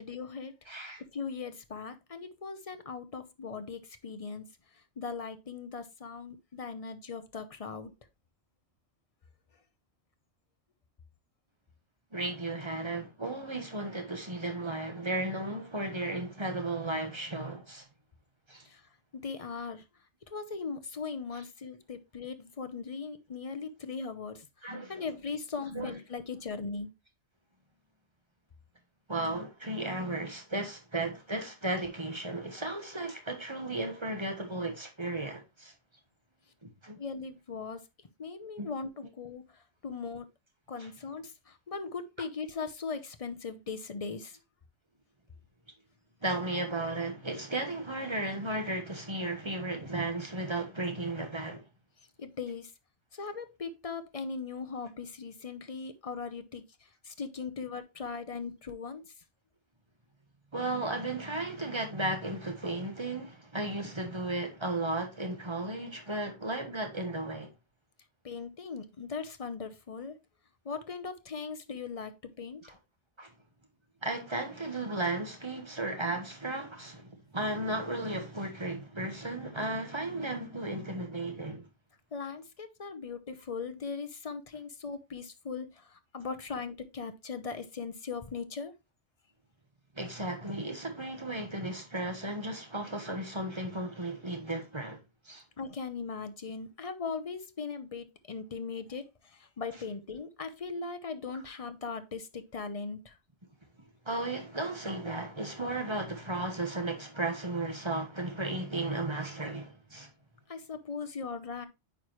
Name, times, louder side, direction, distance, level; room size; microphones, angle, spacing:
voice 1, 0.0-0.5 1.1-4.5 5.0-7.9 18.6-18.8 19.1-19.8 20.3-24.5 24.9-26.9 37.0-37.8 38.2-40.3 40.7-44.4 52.2-52.7 53.1-59.1 68.2-70.2 70.6-72.6 82.1-88.7 95.6-103.2 110.5-111.7, left 5 dB, 35° left, 0.7 m, -39 dB
voice 2, 0.7-1.0 12.1-17.8 18.5-18.7 21.3-21.4 24.6-25.1 25.6-26.0 29.1-35.7 36.6-37.0 38.6-38.7 40.8-40.9 46.2-51.6 60.5-67.5 73.2-73.3 74.0-81.7 89.9-95.0 95.2-95.4 104.0-110.1, right 2 dB, 25° right, 1.3 m, -35 dB
8.9 x 4.8 x 3.0 m
omnidirectional pair, 1.2 m